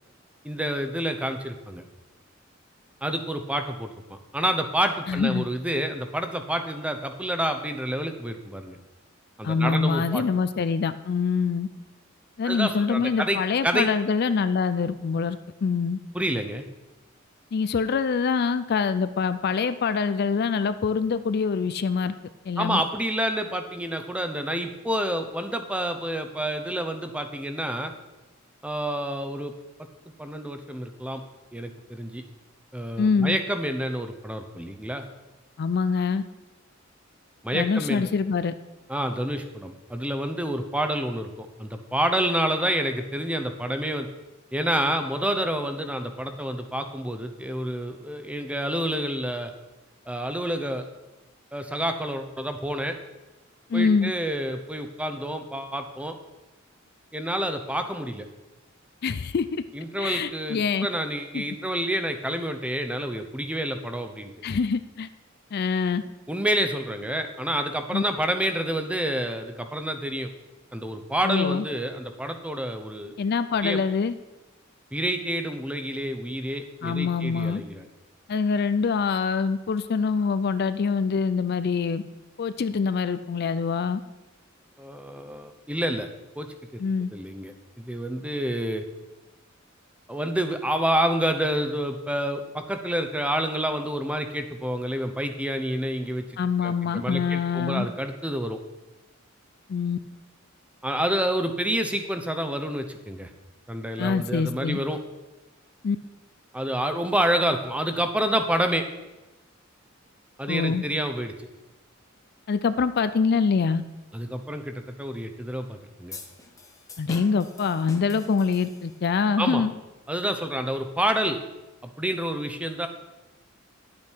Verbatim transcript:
இந்த இதில காமிச்சிருப்பாங்க. அதுக்கு ஒரு பாட்டு போட்டிருப்பான். ஆனா, அந்த பாட்டு பண்ண ஒரு இது, அந்த படத்தில பாட்டு இருந்தா தப்பில்லடா அப்படின்ற லெவலுக்கு போயிருக்கும் பாருங்க. அந்த ஆமாமா. நடனமும், அது பாட்டும். என்னமோ சரிதான். ம். அதான் நீங்க அதுதான் சொல்ற சொல்றேன். அந்த மாரி இந்த கதை பழைய கதை பாடல்கள்ல நல்லா இது இருக்கும் போல இருக்கு. ம். புரியலங்க. நீங்க சொல்றது தான் க இந்த ப பழைய பாடல்கள்லாம் நல்லா பொருந்தக்கூடிய ஒரு விஷயமா இருக்கு, ஆமா. எல்லாமே. அப்படி இல்லன்னு பார்த்தீங்கன்னா கூட, அந்த நான் இப்போ வந்த ப ப ப இதில வந்து பார்த்தீங்கன்னா, ஆ ஒரு பத்து, பன்னெண்டு வருஷம் இருக்கலாம், எனக்கு தெரிஞ்சு. அ ம். மயக்கம் என்னன்னு ஒரு படம் இருக்கும் இல்லீங்களா? ஆமாங்க. மயக்கம் தனுஷ் என்ன நடிச்சிருப்பாரு. ஆ தனுஷ் படம். அதில வந்து ஒரு பாடல் ஒண்ணு இருக்கும். அந்த பாடல்னால தான் எனக்கு தெரிஞ்சு அந்த படமே வந்து ஏன்னா, மொத தடவ வந்து நான் அந்த படத்த வந்து பார்க்கும்போது, எ ஒரு எங்க அலுவலகல்ல அ அலுவலக அ சகாக்களோட தான் போனேன். போயிட்டு ம். போய் உட்கார்ந்தோம், பார்த்தோம். என்னால அத பார்க்க முடியல. இன்டர்வல்க்கு கூட ஏன்? நான் இன்டர்வல்லயே நான் கிளம்பி வந்துட்டேன். என்னால புடிக்கவே இல்ல படம் அப்டின்ட்டு. அ. உண்மையிலேயே சொல்றேங்க. ஆனா, அதுக்கப்புறம் ம். தான் படமேன்றது வந்து அதுக்கப்புறம் தான் தெரியும். அந்த ஒரு பாடல் ஓ! வந்து அந்த படத்தோட ஒரு என்னா பாடல் அது? "பிறை தேடும் உலகிலே உயிரே எதை தேடி ஆமாமா. அலைகிறாய்?" அதுங்க ரெண்டும் ஆ புருஷனும், பொண்டாட்டியும் வந்து இந்த மாரி கோச்சுக்கிட்டு இருந்த மாரி இருக்குங்களே அதுவா? ஆ இல்ல, இல்ல. கோச்சுக்கிட்டு இருக்கிறது ம். இல்லைங்க. இது வந்து வந்து அவ அவங்க அந்த ப பக்கத்தில இருக்கிற ஆளுங்கலாம் வந்து ஒரு மாரி கேட்டு போவாங்கல்ல, "இவன் பைத்தியம், நீ என்ன இங்க வச்சுட்டு இருக்க?" ஆமாமா. அப்படின்ற மாரிலாம் கேட்டு போம்போது, ஆ. அதுக்கு அடுத்தது வரும். ம். அ அது ஒரு பெரிய சீக்வென்ஸா தான் வரும்னு வச்சுக்கங்க. ஆ சண்டைலாம் வந்து சரி, அந்த மாரி சரி. வரும். ம். அது அ ரொம்ப அழகா இருக்கும். அதுக்கப்புறம் தான் படமே. அது எனக்கு ஓ! தெரியாம போயிடுச்சு. அதுக்கப்புறம் பார்த்தீங்களா இல்லையா? அதுக்கப்புறம் கிட்டத்தட்ட ஒரு எட்டு தடவ பார்த்துருக்கேங்க. அடேங்கப்பா! அந்த அளவுக்கு உங்கள ஈர்த்துருச்சா? ஆமா. அதுதான் சொல்றேன். அந்த ஒரு பாடல் அப்படின்ற ஒரு விஷயம் தான்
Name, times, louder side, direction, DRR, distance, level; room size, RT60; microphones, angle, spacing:
voice 1, 0.4-1.8 3.0-8.8 9.4-10.2 12.4-13.9 16.1-16.7 22.6-27.9 28.6-29.5 30.2-31.2 31.5-32.2 32.7-35.1 37.4-38.1 38.9-44.1 44.5-49.5 50.1-50.8 51.5-53.0 53.7-56.2 57.1-58.3 59.7-64.3 66.3-70.3 70.7-73.1 73.6-73.8 74.9-77.9 84.8-86.1 86.4-86.5 86.7-86.8 87.1-88.8 90.1-96.2 96.6-98.6 100.8-103.3 103.7-105.0 106.5-108.8 110.4-111.3 114.1-116.1 119.4-119.6 120.1-121.4 121.8-122.9, right 1 dB, 5° right, 7 dB, 0.7 m, -28 dB
voice 2, 5.1-5.5 9.4-11.7 12.4-16.0 17.5-22.1 22.5-22.8 33.0-33.4 35.6-36.2 37.5-38.5 53.7-54.1 59.0-59.5 60.0-60.9 61.3-61.4 64.4-65.1 65.5-66.0 67.9-68.0 71.2-71.6 73.2-74.1 76.8-77.6 78.3-82.0 82.4-84.0 86.8-87.1 96.4-97.9 99.7-100.0 104.0-104.8 105.8-106.0 110.5-110.8 112.5-113.8 117.0-119.7, left 5 dB, 50° left, 12 dB, 0.4 m, -25 dB
sound 1, 116.1-119.2, left 3 dB, 15° left, 1.0 m, -44 dB
10.0 x 8.7 x 4.6 m, 1.1 s
head